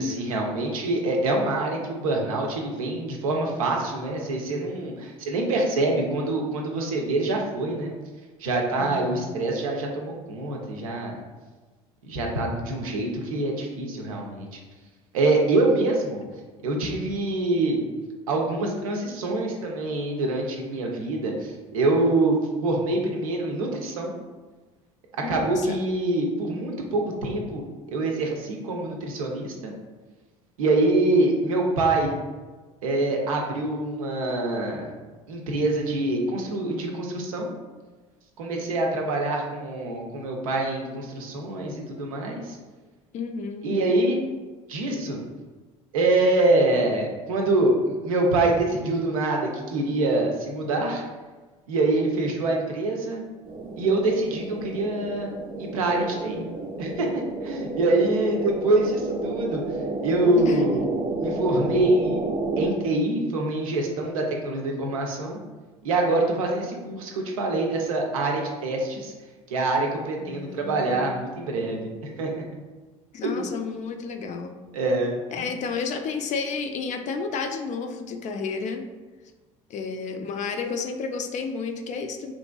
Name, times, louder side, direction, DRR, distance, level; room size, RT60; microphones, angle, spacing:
voice 1, 0.0-7.9 8.4-11.2 12.0-14.5 15.1-16.2 16.6-17.8 18.3-22.4 22.6-24.2 25.3-29.7 30.6-32.1 32.8-34.9 35.3-37.5 38.4-42.6 43.6-44.2 44.7-45.2 45.9-51.0 51.7-53.2 53.8-56.5 56.8-59.6 60.0-60.8 61.2-62.2 62.6-65.4 65.8-69.1 69.5-72.4 73.2-73.4 74.7-75.5, right 2 dB, 85° right, 1 dB, 0.5 m, -25 dB
voice 2, 8.8-9.3 25.2-25.8 43.1-43.8 60.5-60.7 70.2-71.2 73.1-74.6 75.3-78.8 79.7-82.3, left 5 dB, 45° left, 5 dB, 0.4 m, -31 dB
sound 1, 53.5-62.7, right 2 dB, 30° right, 0.5 m, -31 dB
3.0 x 2.5 x 2.3 m, 1.3 s
hypercardioid pair, 65°, 17 cm